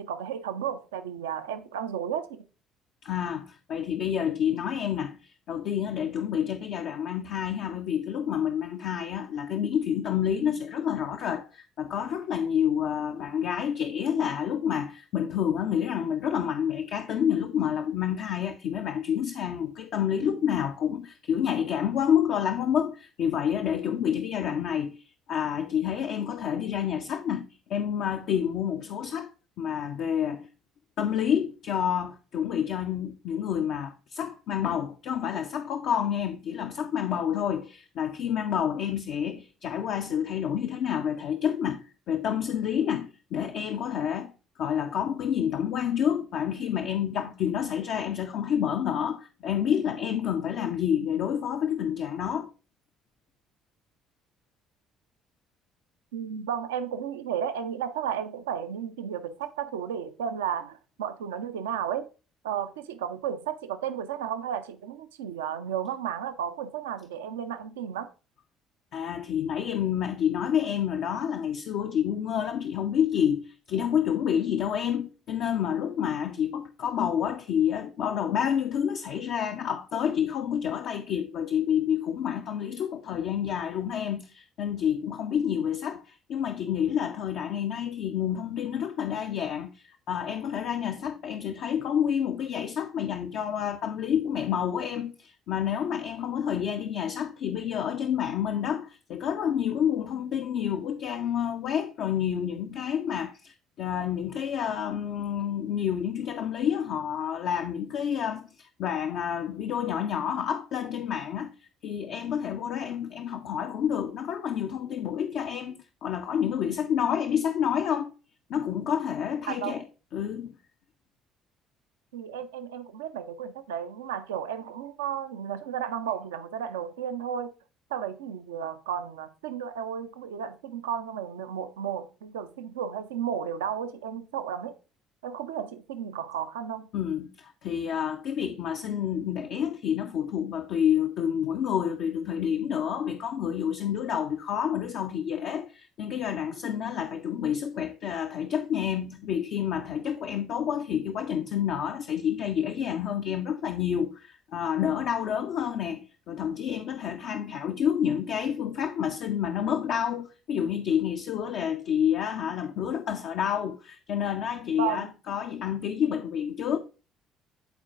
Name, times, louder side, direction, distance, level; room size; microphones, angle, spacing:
voice 1, 0.0-2.4 56.1-62.1 62.4-68.1 119.5-119.8 122.1-127.5 127.9-134.7 135.2-136.9 164.8-165.1, right 8 dB, 80° right, 0.5 m, -33 dB
voice 2, 3.0-25.0 25.3-29.3 29.6-30.5 31.0-41.8 42.1-44.3 44.6-52.5 68.9-111.5 111.8-118.1 118.5-119.8 120.1-120.6 136.9-166.8, left 9 dB, 60° left, 0.5 m, -29 dB
11.5 x 4.3 x 2.4 m
figure-of-eight pair, 55°, 0 cm